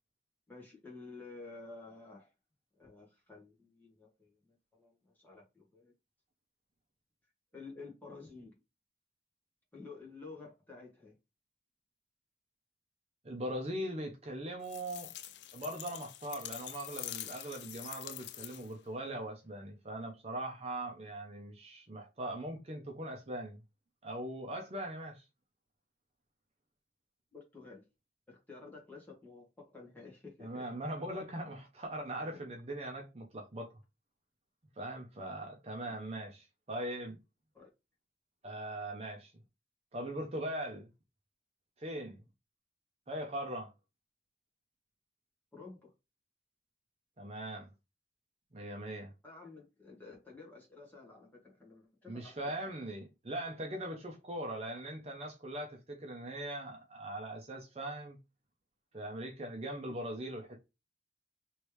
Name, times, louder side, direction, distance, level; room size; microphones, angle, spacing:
voice 1, 0.5-2.3 2.8-5.9 7.5-8.6 9.7-11.2 27.3-27.8 28.3-30.6 35.1-35.4 35.8-36.0 37.5-37.7 45.5-45.9 49.2-52.8 59.8-60.0, left 3 dB, 10° left, 1.3 m, -52 dB
voice 2, 13.2-15.1 15.5-23.6 24.0-25.2 30.4-33.7 34.8-37.2 38.4-39.3 39.9-40.9 41.8-42.2 43.1-43.7 47.2-47.7 48.5-49.1 52.1-58.2 58.9-60.6, right 1 dB, 35° right, 0.6 m, -40 dB
sound 1, 14.6-18.8, left 13 dB, 70° left, 0.3 m, -45 dB
3.2 x 3.1 x 3.1 m
head